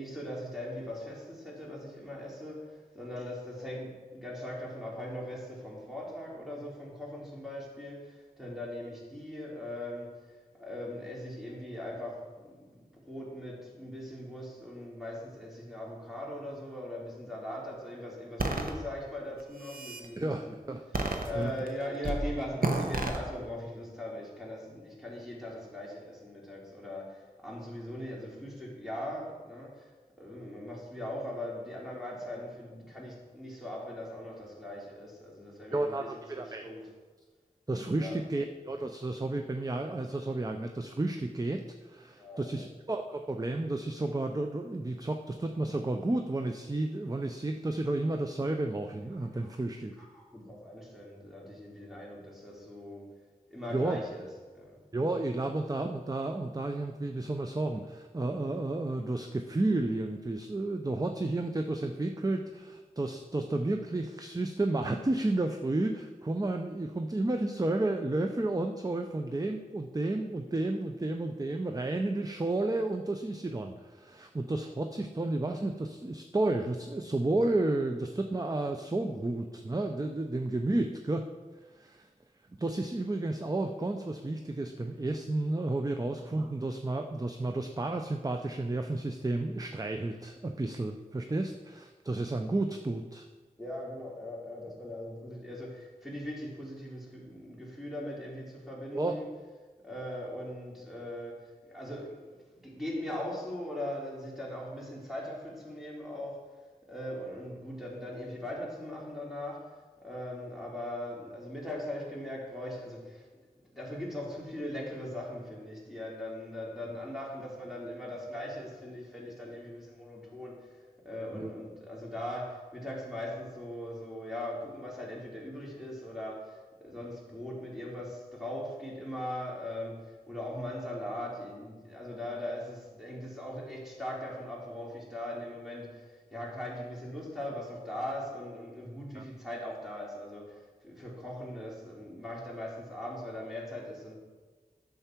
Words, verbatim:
Nicht so, dass ich da irgendwie was Festes hätte, was ich immer esse, sondern das, das hängt ganz stark davon ab. Habe ich noch Reste vom Vortag oder so, vom Kochen zum Beispiel, dann, dann nehme ich die, ähm, ähm, esse ich irgendwie einfach Brot mit ein bisschen Wurst und meistens esse ich eine Avocado oder so oder ein bisschen Salat dazu, irgendwas, irgendwas Gutes, sage ich mal, dazu noch. Ein bisschen, ja. Äh, ja, je nachdem, was also worauf ich Lust habe. Ich kann, das, ich kann nicht jeden Tag das Gleiche essen mittags oder abends sowieso nicht. Also Frühstück ja, ne? Machst du ja auch, aber die anderen Mahlzeiten kann ich nicht so ab, wenn das auch noch das Gleiche ist. Also das ja, und dann wieder recht. Das Frühstück ja. geht, ja, das, das habe ich bei mir, also das habe ich auch nicht. Das Frühstück geht, das ist ja, kein Problem. Das ist sogar, wie gesagt, das tut mir sogar gut, wenn ich sehe, wenn ich sehe, dass ich da immer dasselbe mache beim Frühstück. Gut drauf einstellen, da hatte ich irgendwie den Eindruck, dass das so immer ja. gleich ist. Ja, ich glaube, und da, und, da, und da irgendwie, wie soll man sagen, äh, äh, das Gefühl irgendwie, da hat sich irgendetwas entwickelt, dass, dass da wirklich systematisch in der Früh kommen, kommt immer dieselbe Löffelanzahl von dem und dem und dem und dem und dem rein in die Schale und das ist sie dann. Und das hat sich dann, ich weiß nicht, das ist toll, das ist sowohl, das tut mir auch so gut, ne, dem Gemüt, gell? Das ist übrigens auch ganz was Wichtiges beim Essen, habe ich herausgefunden, dass man, dass man das parasympathische Nervensystem streichelt ein bisschen, verstehst? Dass es einem gut tut. Ja, genau, ja, ja, dass man da also finde ich wirklich positives Gefühl damit irgendwie zu verbinden. Ja. Äh, und äh, also geht mir auch so, oder sich dann auch ein bisschen Zeit dafür zu nehmen auch äh, und gut dann, dann irgendwie weiterzumachen danach. Ähm, aber also mittags habe ich gemerkt, brauche ich, also dafür gibt es auch zu viele leckere Sachen, finde ich, die einen dann, dann, dann anmachen, dass man dann immer das Gleiche ist, finde ich, fände ich dann irgendwie ein bisschen monoton. Äh, und, und also da mittags meistens so, so, ja, gucken, was halt entweder übrig ist oder sonst Brot mit irgendwas drauf geht immer ähm, oder auch mal ein Salat. Also da, da ist es, hängt es auch echt stark davon ab, worauf ich da in dem Moment ja, klar, ein bisschen Lust habe, was noch da ist und, und gut, wie viel Zeit auch da ist. Also für, für Kochen, das mache ich dann meistens abends, weil da mehr Zeit ist. Und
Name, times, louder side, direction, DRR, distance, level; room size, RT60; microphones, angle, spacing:
voice 1, 0.0-10.1 10.6-20.6 21.2-29.9 30.2-36.9 38.0-38.2 42.1-42.6 49.1-49.5 50.0-53.1 53.5-54.7 65.8-65.9 93.6-99.4 99.8-102.2 102.6-106.4 106.9-109.7 110.0-113.2 113.7-144.2, left 1 dB, ahead, -5 dB, 2.9 m, -40 dB
sound 1, 18.4-18.7 19.4-20.1 20.9-21.7 22.0-22.3 22.6-23.2, right 2 dB, 65° right, 1.1 m, -30 dB
voice 2, 20.2-20.8 21.3-21.5 35.7-36.6 37.7-49.9 53.7-54.0 54.9-81.3 81.7-82.1 82.6-93.3 98.9-99.2 121.3-121.5 139.2-139.3, right 2 dB, 25° right, 5 dB, 0.5 m, -32 dB
10.0 x 6.9 x 4.5 m, 1.4 s
wide cardioid pair, 65°, 16 cm